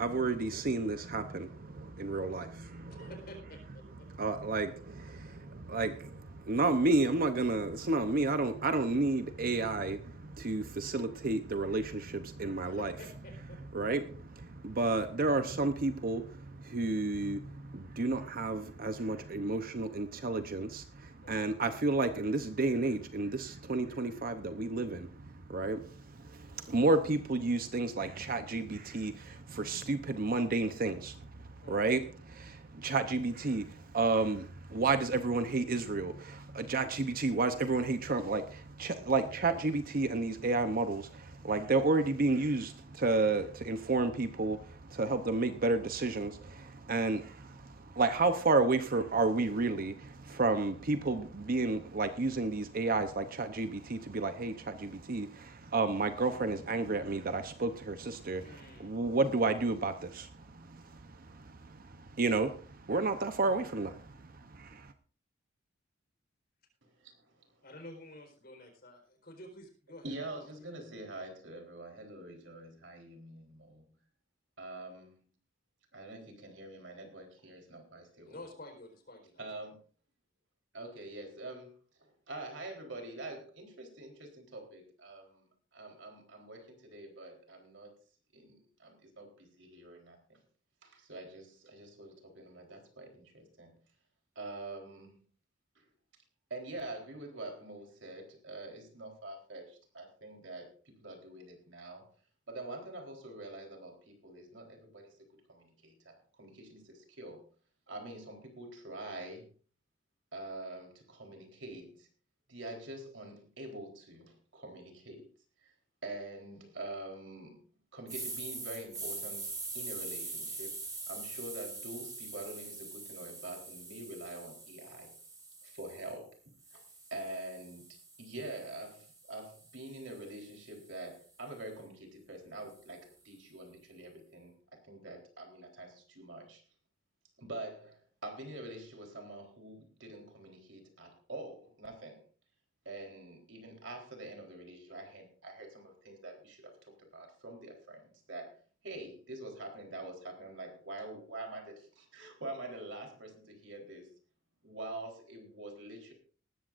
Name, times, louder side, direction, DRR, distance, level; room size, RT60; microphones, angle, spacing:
voice 1, 0.0-3.1 4.2-12.9 13.7-64.9, right 3 dB, 50° right, 9 dB, 0.8 m, -31 dB
voice 2, 2.9-4.1 12.6-13.8 21.2-21.4 31.6-31.8 58.4-59.0 67.6-70.7 78.2-79.3, left 1 dB, 50° left, 4 dB, 4.3 m, -50 dB
voice 3, 66.8-67.6 70.0-73.9 74.6-75.2 75.9-78.4 79.4-79.8 80.7-81.7 82.0-85.5 85.7-87.9 88.3-90.4 90.8-93.7 94.4-95.3 95.8-95.9 96.5-102.1 102.5-105.2 105.5-107.4 107.9-109.5 110.3-112.1 112.5-115.3 115.6-115.7 116.0-117.6 117.9-120.8 121.1-125.1 125.6-126.4 126.7-126.8 127.1-134.6 134.8-136.6 137.4-142.2 142.9-148.5 148.8-154.1 154.6-156.1, right 2 dB, 70° right, 2 dB, 3.9 m, -45 dB
sound 1, 118.1-126.1 126.6-130.8, right 3 dB, 20° right, 6.4 m, -43 dB
19.0 x 13.5 x 2.6 m, 0.40 s
head